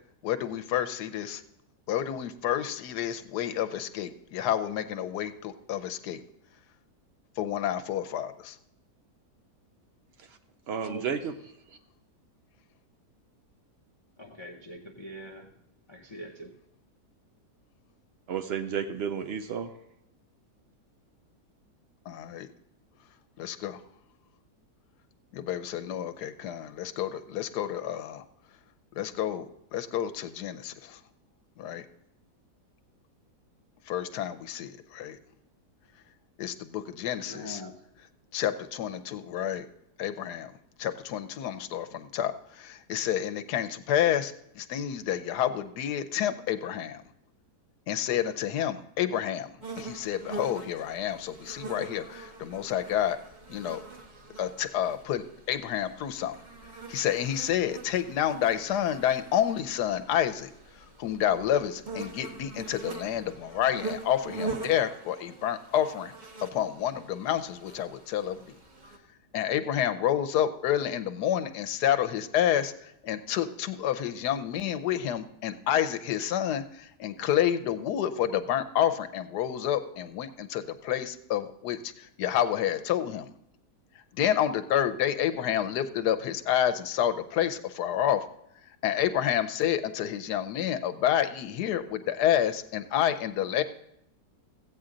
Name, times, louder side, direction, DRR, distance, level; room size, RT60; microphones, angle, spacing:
voice 1, 0.2-1.4 1.9-6.2 7.4-8.6 22.1-22.5 23.4-23.8 25.3-28.2 29.0-29.5 29.7-31.0 31.6-31.8 33.9-35.2 36.4-37.6 38.3-39.7 40.0-40.5 40.8-47.0 47.9-49.5 49.8-53.2 53.5-53.8 54.4-56.4 56.9-60.5 60.8-66.1 66.4-68.6 69.3-83.3 84.2-88.2 88.8-93.6, left 10 dB, 80° left, 9 dB, 1.2 m, -29 dB
voice 2, 10.7-11.3 18.3-19.7, right 7 dB, 85° right, 7 dB, 0.5 m, -32 dB
voice 3, 14.2-15.5 15.9-16.6 37.3-37.8, equal, 35° left, 3 dB, 0.4 m, -43 dB
sound 1, 49.6-69.0, right 3 dB, 35° right, 1.1 m, -43 dB
15.0 x 8.5 x 3.8 m, 0.79 s
omnidirectional pair, 1.7 m